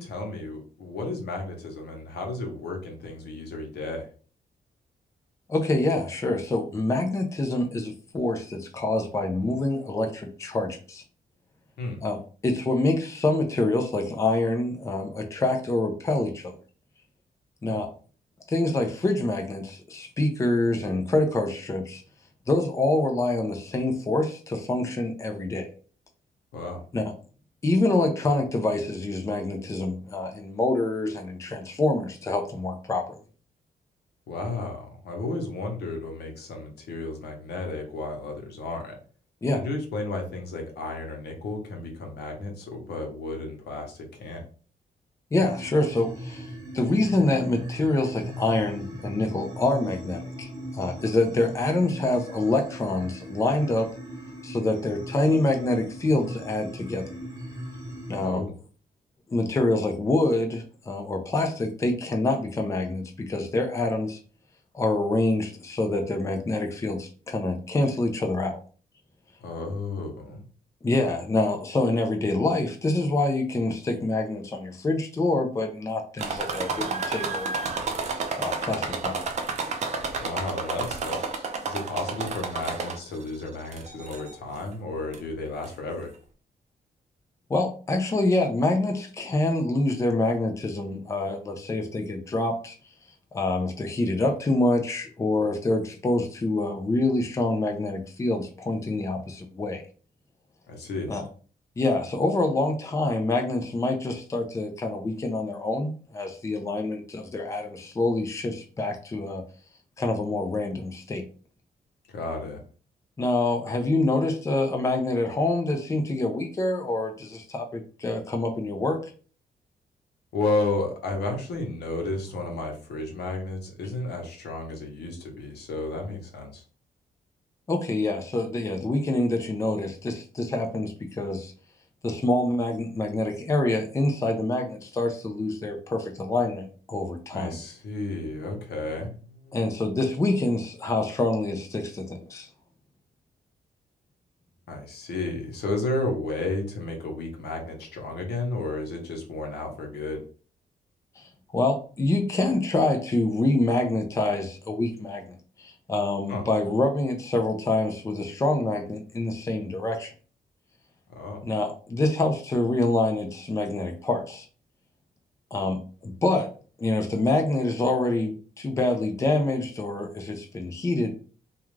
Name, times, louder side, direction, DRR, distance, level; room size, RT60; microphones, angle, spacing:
voice 1, 0.0-4.1 11.8-12.0 17.7-17.8 26.5-26.8 34.3-39.0 39.5-44.4 58.2-58.5 69.4-70.4 80.2-86.1 100.7-101.2 112.1-112.6 120.3-126.6 137.3-139.5 144.7-150.2 156.3-156.4 161.1-161.4, left 2 dB, 90° left, 2 dB, 0.9 m, -32 dB
voice 2, 5.5-11.0 12.0-16.5 17.6-17.9 18.5-22.0 22.5-25.7 26.9-27.0 27.6-33.0 39.4-39.6 45.3-46.5 46.7-53.9 54.4-57.0 58.1-58.4 59.3-64.2 64.7-68.6 70.8-77.8 78.4-79.3 87.5-92.7 93.3-99.8 101.1-101.2 101.8-109.4 110.0-111.2 113.2-119.0 127.7-131.5 132.0-137.6 139.5-142.5 151.2-151.3 151.5-155.2 155.6-160.1 161.4-164.4 165.5-166.5 166.8-171.1, left 2 dB, 20° left, 3 dB, 0.4 m, -26 dB
sound 1, 45.4-58.3, equal, 20° right, 1.0 m, -39 dB
sound 2, 76.2-83.2 83.7-84.3 85.1-85.2 85.6-85.7, right 4 dB, 45° right, 0.5 m, -31 dB
2.4 x 2.3 x 3.1 m, 0.40 s
cardioid pair, 135°, 17 cm